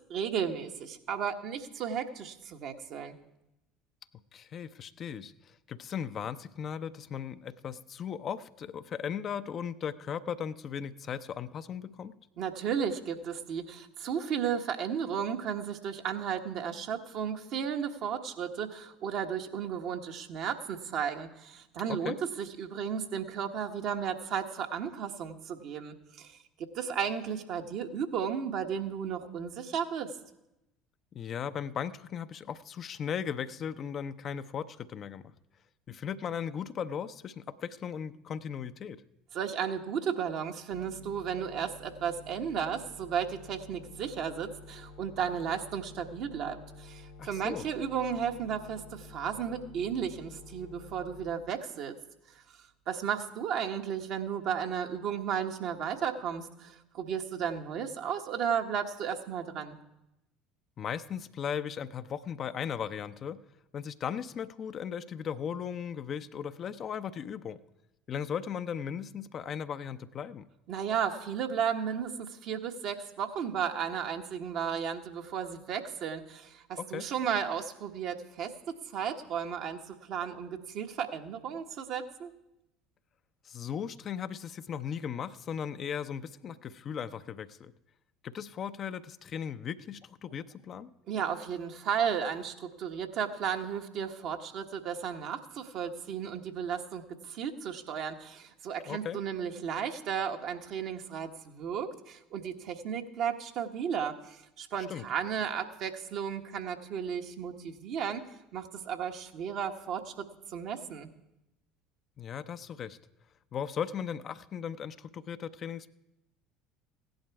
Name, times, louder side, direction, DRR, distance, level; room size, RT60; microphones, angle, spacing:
voice 1, 0.1-3.2 12.4-30.1 39.3-52.0 52.9-59.8 70.7-82.3 91.1-108.2 108.5-111.1, right 7 dB, 55° right, 4 dB, 1.2 m, -34 dB
voice 2, 4.3-12.1 21.9-22.2 31.1-35.3 35.9-39.0 47.2-47.7 60.8-63.4 63.7-67.6 68.1-70.5 76.8-77.1 83.4-87.7 88.2-90.9 98.9-99.2 104.9-105.1 112.2-113.0 113.5-115.9, left 8 dB, 40° left, 10 dB, 0.6 m, -37 dB
sound 1, 40.7-51.3, left 3 dB, 80° left, 1.4 m, -50 dB
16.0 x 10.5 x 4.7 m, 0.91 s
figure-of-eight pair, 65°, 0 cm